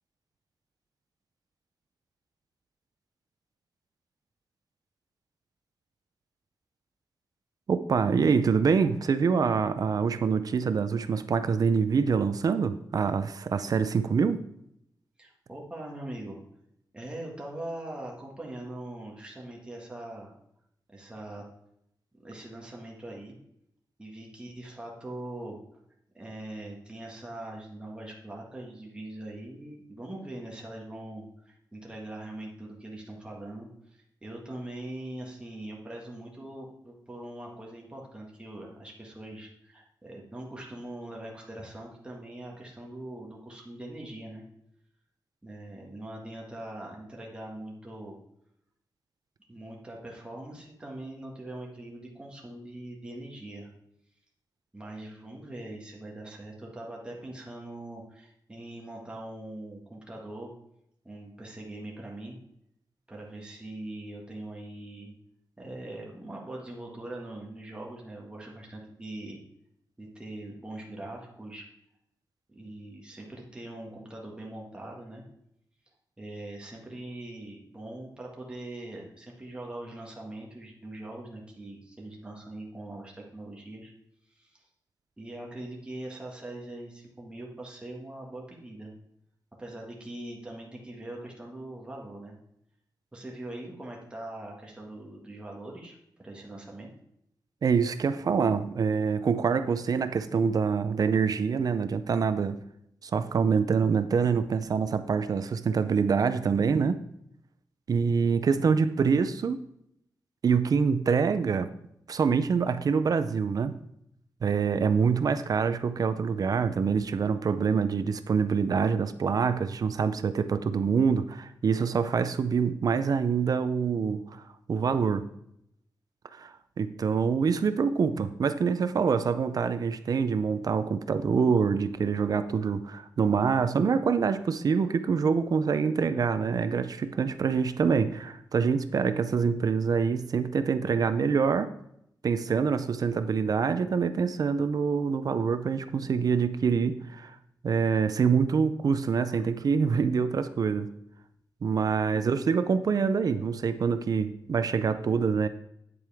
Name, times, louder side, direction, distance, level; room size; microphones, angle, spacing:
voice 1, 7.7-14.4 97.6-102.6 103.0-107.0 107.9-109.6 110.4-111.7 112.1-113.8 114.4-124.4 124.7-125.3 126.3-141.8 142.2-147.4 147.6-150.9 151.6-155.5, right 5 dB, 55° right, 0.6 m, -25 dB
voice 2, 15.2-16.4 16.9-20.3 20.9-21.4 22.2-23.4 24.0-25.6 26.1-44.4 45.4-48.2 49.5-53.7 54.7-60.5 61.0-62.4 63.1-65.1 65.6-69.4 70.0-71.6 72.5-75.2 76.2-83.9 84.3-84.6 85.2-88.9 89.6-92.4 93.1-96.0 96.2-96.9 152.1-152.3, right 1 dB, 15° right, 1.8 m, -42 dB
9.5 x 7.8 x 3.5 m
wide cardioid pair, 150°, 8 cm